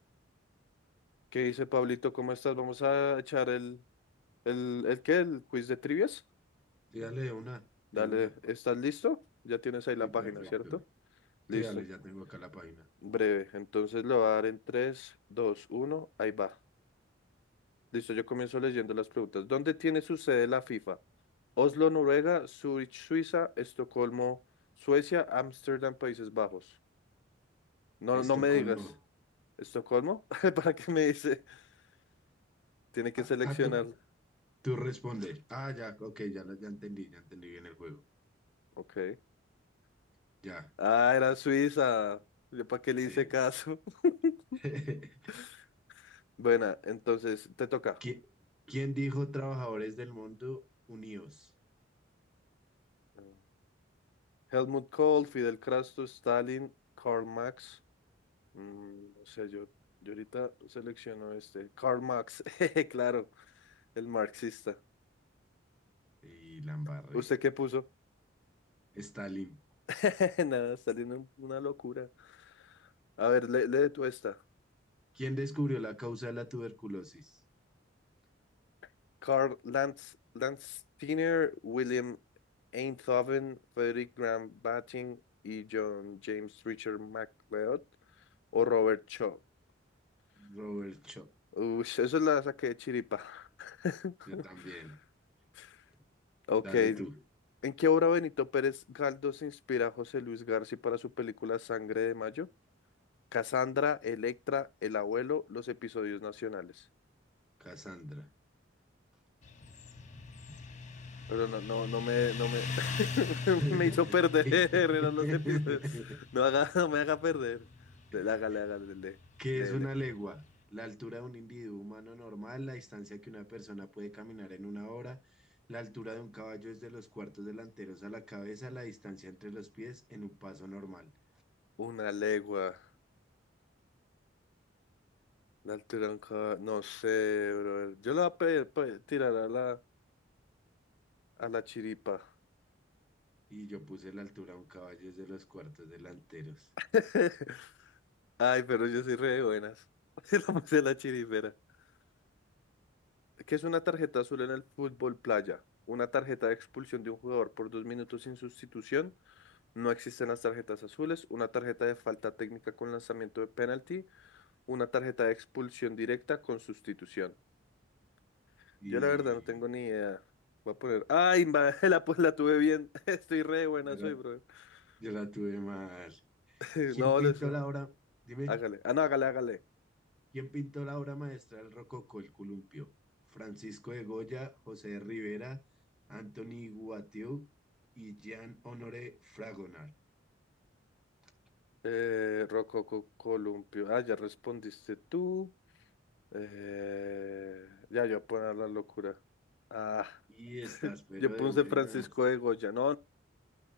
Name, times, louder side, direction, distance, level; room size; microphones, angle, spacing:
voice 1, 1.3-3.8 4.5-6.2 7.9-9.2 9.4-10.8 11.5-11.6 13.0-16.5 17.9-21.0 21.6-24.4 24.8-26.6 28.0-28.8 29.6-31.6 32.9-33.9 39.0-39.2 40.8-42.2 42.5-43.8 44.0-44.6 45.4-45.6 46.4-48.0 53.2-53.3 54.5-56.7 57.0-57.8 58.5-59.7 60.0-63.2 64.0-64.7 67.1-67.8 69.9-72.1 73.2-74.4 79.2-80.1 80.4-82.2 82.7-85.2 85.4-87.8 88.5-89.4 91.6-94.4 95.6-95.7 96.5-97.0 97.6-102.5 103.3-106.7 111.3-115.8 116.3-117.6 118.1-119.1 119.6-119.9 131.8-132.8 135.6-139.8 141.4-142.3 146.8-147.7 148.4-149.7 150.3-151.5 153.5-155.6 155.9-159.1 159.8-164.0 164.7-166.6 166.9-167.3 168.9-170.2 170.7-174.4 176.6-177.3 178.5-179.6 191.8-195.5 196.3-199.1 199.7-200.2 200.8-200.9 201.2-203.0, left 7 dB, 70° left, 0.4 m, -31 dB
voice 2, 6.9-7.6 7.9-8.3 10.0-10.8 11.5-12.9 28.1-28.9 33.2-33.9 34.6-38.0 40.4-40.7 43.0-43.3 44.6-45.6 48.0-48.2 48.7-50.6 50.9-51.5 66.2-67.2 68.9-69.6 75.1-77.4 90.4-91.3 94.3-95.0 96.6-97.2 107.6-108.3 113.6-114.2 114.4-116.2 118.1-118.6 119.4-125.4 125.7-131.1 143.5-146.7 168.8-169.5 173.8-174.2 175.0-176.2 176.5-176.6 176.9-177.9 178.3-178.6 180.3-182.9 183.3-185.6 186.1-187.4 188.0-189.9 200.3-202.1, equal, 5° right, 0.9 m, -41 dB
Motorcycle, 109.4-120.5, left 4 dB, 40° left, 1.0 m, -41 dB
12.0 x 6.5 x 2.8 m
head